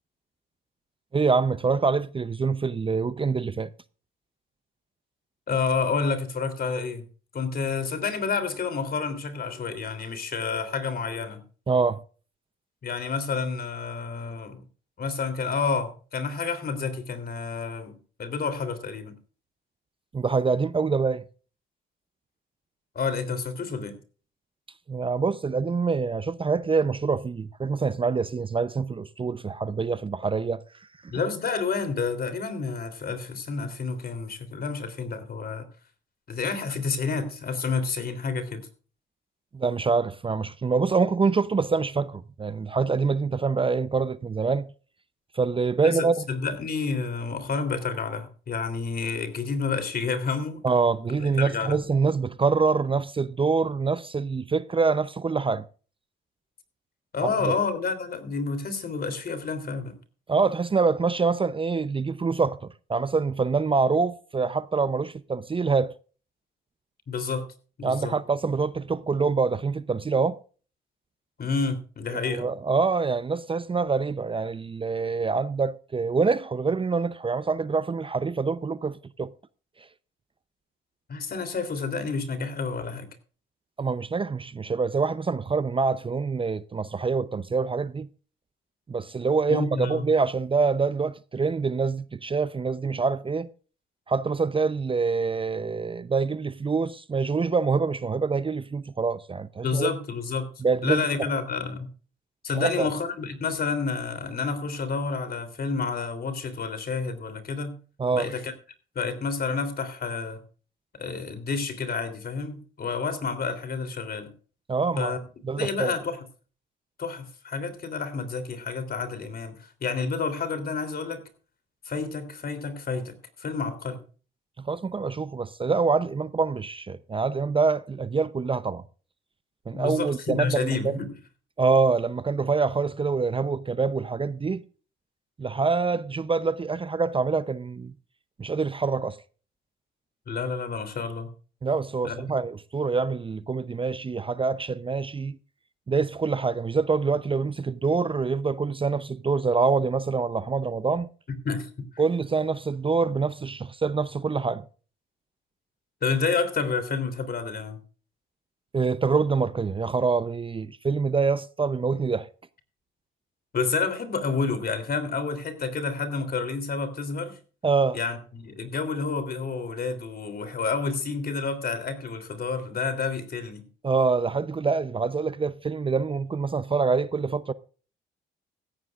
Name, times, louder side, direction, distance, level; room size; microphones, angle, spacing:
voice 1, 1.1-3.7 11.7-12.0 20.1-21.2 24.9-30.6 39.5-44.7 45.3-46.2 50.6-55.6 57.4-57.6 60.3-65.9 67.8-70.4 72.3-79.3 83.8-88.1 88.9-93.5 94.1-99.9 100.6-101.3 102.5-102.9 108.0-108.3 114.7-115.2 115.4-115.9 124.6-128.8 129.7-131.0 131.6-134.6 135.4-137.9 138.4-139.2 141.6-145.4 145.9-151.1 152.0-154.6 158.7-162.3 167.6-168.0 173.8-177.5, right 4 dB, 25° right, 0.7 m, -25 dB
voice 2, 5.5-7.0 7.3-11.4 12.8-14.6 15.0-19.2 22.9-24.0 31.1-35.7 36.3-38.7 45.8-50.6 51.2-51.8 57.1-60.0 67.1-67.5 67.8-68.2 71.4-72.5 81.1-83.1 89.5-90.1 99.6-100.5 100.8-101.9 102.4-107.8 108.1-108.5 108.9-110.4 110.9-114.3 115.0-115.2 115.6-116.2 117.0-121.3 121.8-124.0 129.7-131.1 140.3-141.3 142.0-142.2 151.4-151.7 156.0-157.8 163.5-167.4 167.9-173.7, left 5 dB, 50° left, 3.3 m, -29 dB
16.0 x 14.5 x 2.4 m
cardioid pair, 90°, 20 cm